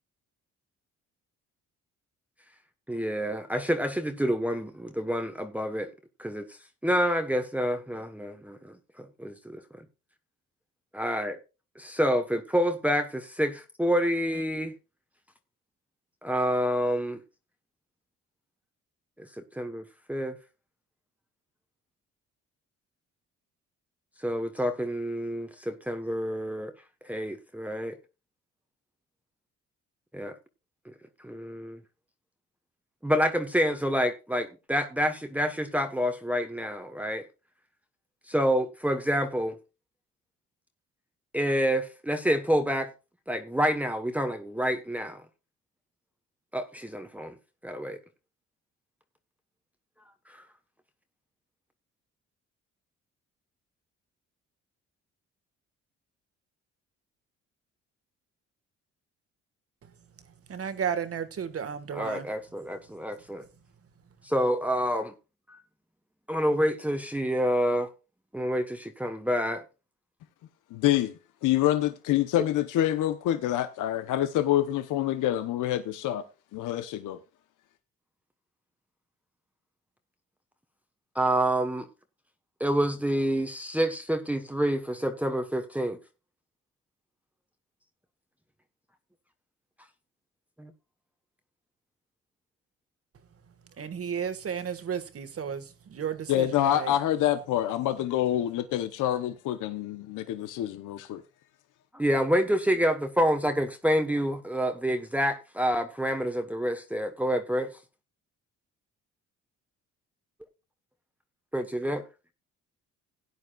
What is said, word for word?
Yeah, I should I should just do the one the one above it because it's no. I guess no no no no no. We'll just do this one. All right. So if it pulls back to six forty, um, it's September fifth. So we're talking September eighth, right? Yeah. Mm-hmm. But like I'm saying, so like like that that's your, that's your stop loss right now, right? So for example, if let's say it pulled back like right now, we're talking like right now. Oh, she's on the phone. Gotta wait. And I got in there too, um, All right, excellent, excellent, excellent. So um, I'm gonna wait till she uh, I'm gonna wait till she come back. D, can you run the? Can you tell me the trade real quick? Cause I I had to step away from the phone again. I'm over here at the shop. You know how that shit go. Um, it was the six fifty-three for September fifteenth. And he is saying it's risky, so it's your Yeah, decision. no, I, I heard that part. I'm about to go look at the chart real quick and make a decision real quick. Yeah, I'm waiting till she get off the phone so I can explain to you uh, the exact uh, parameters of the risk there. Go ahead, Prince. Prince, you there?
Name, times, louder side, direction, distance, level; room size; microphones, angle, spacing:
voice 1, 2.9-5.9 6.2-6.5 6.8-9.8 10.9-11.4 11.8-14.7 16.2-17.2 19.2-19.3 19.5-20.4 24.2-26.7 27.0-27.9 30.1-30.4 30.9-31.0 31.2-31.8 33.0-37.3 38.3-39.6 41.3-42.9 43.3-45.2 46.5-47.3 47.6-48.0 50.3-50.4 61.9-63.4 64.2-65.1 65.5-65.6 66.3-67.9 68.3-69.6 81.1-81.9 82.6-86.0 90.6-90.7 101.9-107.7 111.9-112.0, equal, 5° right, 1.1 m, -28 dB
voice 2, 60.5-62.3 93.8-96.9, right 7 dB, 50° right, 1.6 m, -33 dB
voice 3, 70.7-76.2 76.5-77.2 96.3-101.2, left 12 dB, 85° left, 0.9 m, -27 dB
17.0 x 9.6 x 2.4 m
cardioid pair, 90°, 30 cm